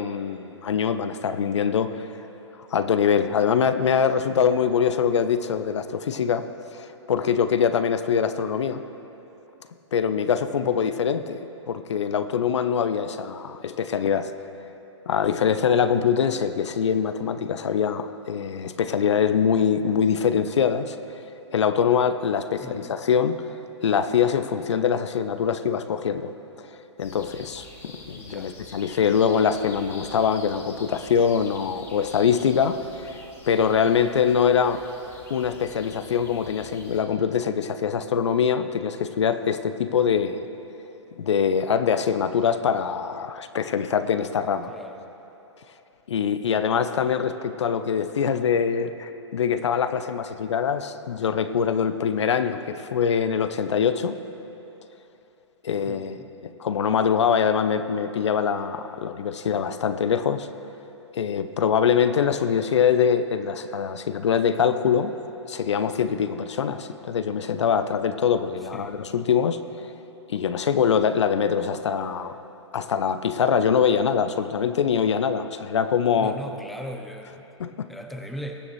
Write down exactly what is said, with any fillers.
año van a estar rindiendo alto nivel. Además, me ha, me ha resultado muy curioso lo que has dicho de la astrofísica, porque yo quería también estudiar astronomía, pero en mi caso fue un poco diferente, porque en la Autónoma no había esa especialidad. A diferencia de la Complutense, que sí en matemáticas había eh, especialidades muy, muy diferenciadas, en la Autónoma la especialización la hacías en función de las asignaturas que ibas cogiendo. Entonces, yo me especialicé luego en las que más me gustaban, que eran computación o, o estadística, pero realmente no era una especialización como tenías en la Complutense, que si hacías astronomía tenías que estudiar este tipo de, de, de asignaturas para especializarte en esta rama. Y, y además también respecto a lo que decías de, de que estaban las clases masificadas, yo recuerdo el primer año, que fue en el ochenta y ocho, eh, como no madrugaba y además me, me pillaba la, la universidad bastante lejos, eh, probablemente en las universidades, de, en las asignaturas de cálculo, seríamos ciento y pico personas. Entonces yo me sentaba atrás del todo porque era de los últimos y yo no sé cuál la de metros hasta... hasta la pizarra, yo no veía nada, absolutamente ni oía nada, o sea, era como... No, no, claro, era terrible.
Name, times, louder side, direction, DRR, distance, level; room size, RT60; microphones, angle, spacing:
voice 1, 0.0-2.1 2.6-6.4 6.7-8.8 9.9-11.4 11.7-14.3 15.1-21.0 21.5-23.4 23.8-26.3 26.6-26.7 27.0-33.2 33.5-34.8 35.3-40.4 41.2-44.7 46.1-54.2 55.6-56.2 56.6-60.5 61.1-65.1 65.5-69.6 70.3-72.4 72.7-76.3 77.6-77.9, left 7 dB, 65° left, 10 dB, 0.6 m, -23 dB
voice 2, 10.6-11.0 22.6-23.0 28.1-28.5 44.7-45.0 55.8-56.3 68.7-69.0 76.1-77.5 77.9-78.6, equal, ahead, 3 dB, 0.6 m, -39 dB
sound 1, 27.0-37.0, left 2 dB, 15° left, 2.0 m, -46 dB
20.5 x 7.1 x 3.1 m, 3.0 s
figure-of-eight pair, 120°, 16 cm